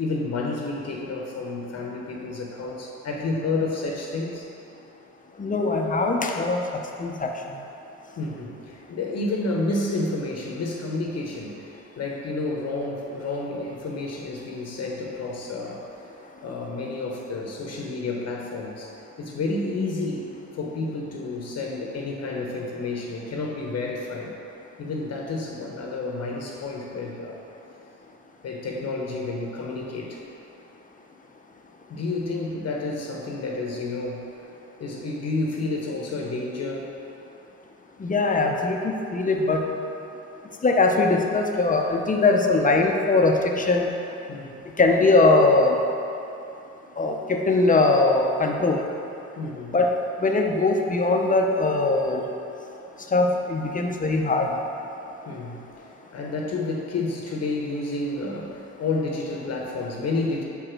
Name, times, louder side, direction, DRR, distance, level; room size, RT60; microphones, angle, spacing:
voice 1, 0.0-4.5 8.2-11.7 12.0-15.9 16.4-18.9 19.2-20.3 20.5-24.3 24.8-27.4 28.4-30.2 31.9-34.3 34.8-36.9 44.3-44.5 49.4-49.8 55.3-55.6 56.1-60.4, left 3 dB, 55° left, -1 dB, 1.0 m, -30 dB
voice 2, 5.4-6.6 7.0-7.3 38.0-39.6 40.6-43.9 44.8-45.8 47.0-48.8 49.7-49.9 50.2-52.3 53.1-54.6, left 3 dB, 25° left, 1 dB, 0.7 m, -21 dB
5.3 x 5.0 x 6.0 m, 2.9 s
cardioid pair, 90°, 30 cm